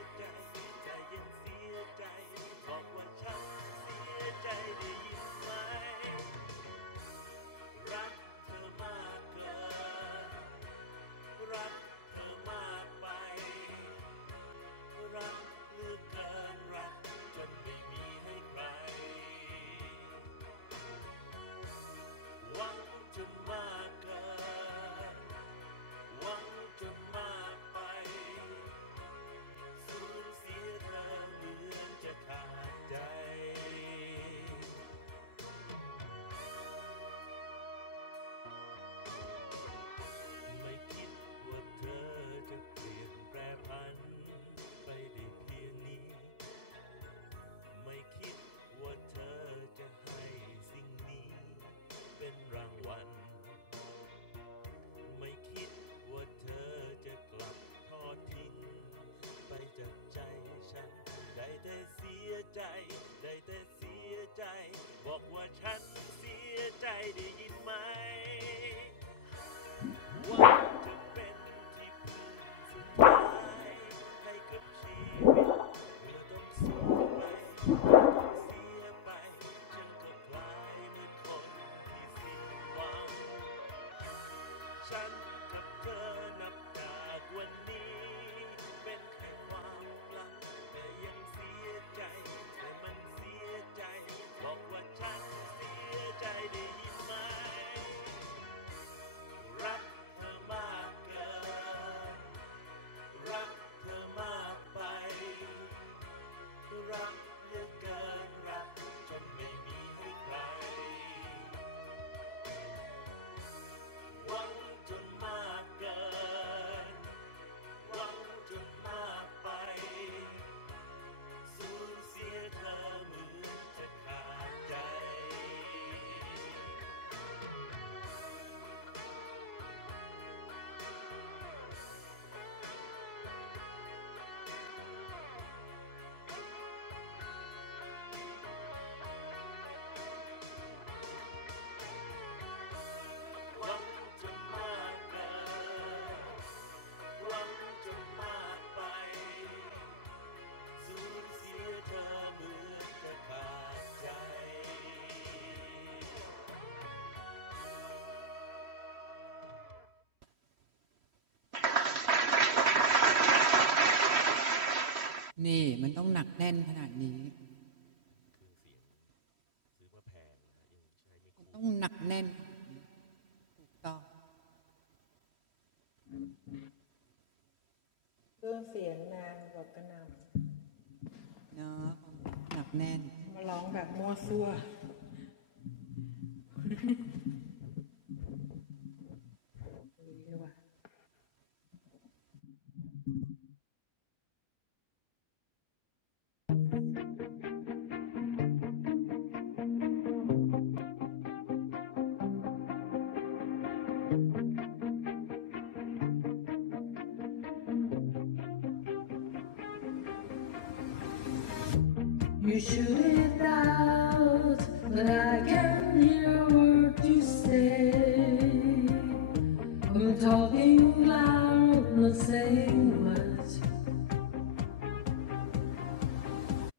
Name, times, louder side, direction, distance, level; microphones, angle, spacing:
voice 1, 0.0-159.9 163.0-163.1 168.6-168.7 170.1-170.3 171.5-171.8, left 1 dB, 40° left, 6.4 m, -45 dB
sound 1, 69.8-71.0 73.0-73.6 75.0-75.8 76.6-78.5, left 10 dB, 65° left, 1.0 m, -25 dB
voice 2, 161.5-167.1 171.6-172.3 173.8-173.9 181.6-181.9 182.5-183.0, right 4 dB, 55° right, 0.9 m, -29 dB
voice 3, 176.1-176.7 178.4-180.1 180.3-180.6 181.8-181.9 182.2-185.3 185.6-188.6 189.6-190.5 192.8-193.4 196.5-226.7, left 10 dB, 80° left, 1.4 m, -30 dB
omnidirectional pair, 1.5 m